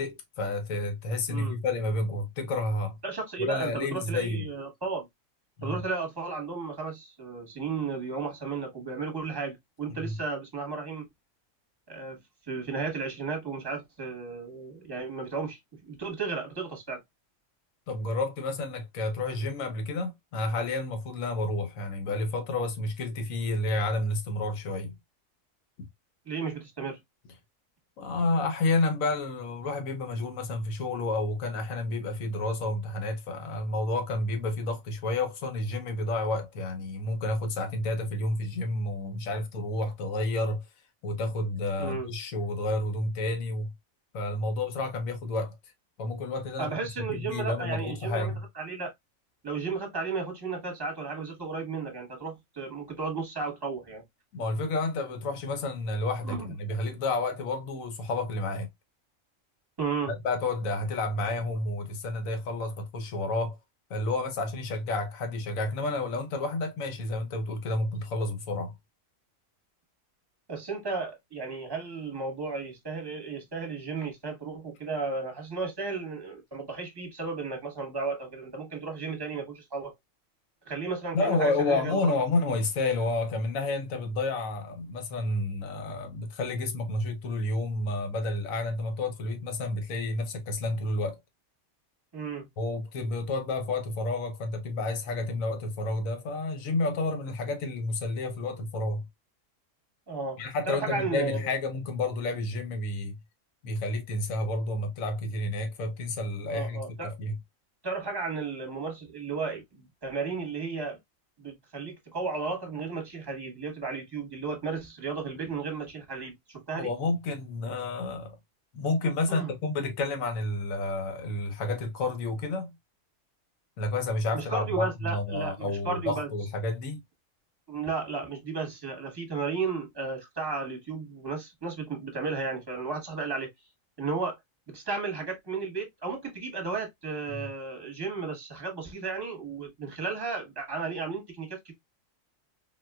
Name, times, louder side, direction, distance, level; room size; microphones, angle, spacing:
voice 1, 0.0-3.0 3.4-4.4 5.6-5.8 9.9-10.2 17.9-24.9 25.8-25.9 28.0-40.6 41.0-43.7 44.1-45.6 46.0-48.4 54.3-58.7 60.1-63.6 63.9-68.7 81.1-91.2 92.6-99.0 100.4-103.2 103.6-107.4 116.7-118.4 118.7-122.7 123.8-127.0 137.3-137.5, left 2 dB, 85° left, 1.2 m, -30 dB
voice 2, 3.0-5.1 5.6-11.1 11.9-12.2 12.5-17.0 26.2-27.0 41.8-42.1 46.6-48.9 49.4-54.0 56.2-56.5 59.8-60.1 70.5-79.9 80.7-82.1 92.1-92.5 100.1-101.5 106.5-107.1 107.8-111.0 111.4-116.9 119.3-119.5 124.3-126.3 127.7-133.5 134.0-134.4 134.7-141.7, right 4 dB, 20° right, 0.9 m, -34 dB
4.0 x 2.1 x 2.2 m
omnidirectional pair, 1.4 m